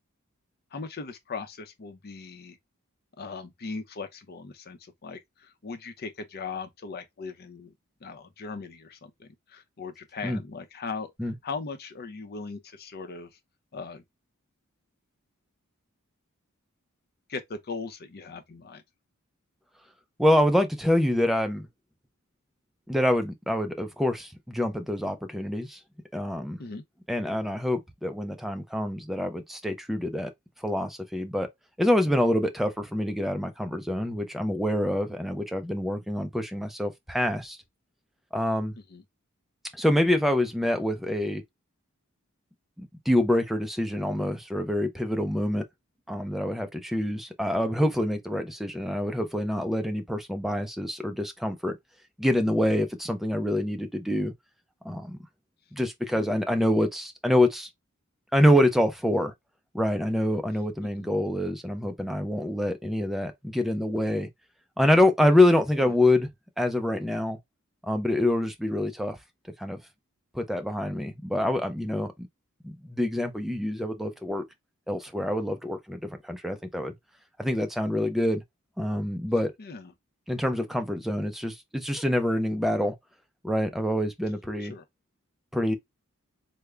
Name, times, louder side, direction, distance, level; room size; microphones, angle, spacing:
voice 1, 0.7-2.6 3.2-7.7 8.0-13.4 13.7-14.0 17.3-18.8 26.6-26.8 38.9-39.0 56.1-56.3 60.8-61.1 65.8-65.9 79.6-79.9 84.6-84.8, left 4 dB, 45° left, 0.6 m, -39 dB
voice 2, 20.2-21.7 22.9-25.8 26.1-26.6 27.1-30.3 30.6-31.5 31.8-37.6 38.3-38.7 39.7-41.4 42.8-45.6 46.1-51.7 52.2-54.3 54.8-55.2 55.7-57.7 58.3-59.3 59.7-64.3 64.8-66.3 66.6-67.4 67.9-69.2 69.6-69.8 70.3-72.1 72.6-74.4 74.9-76.9 77.4-78.4 78.8-79.5 80.3-82.9 83.4-84.7 85.5-85.8, left 1 dB, ahead, 0.5 m, -26 dB
3.5 x 2.1 x 3.2 m
head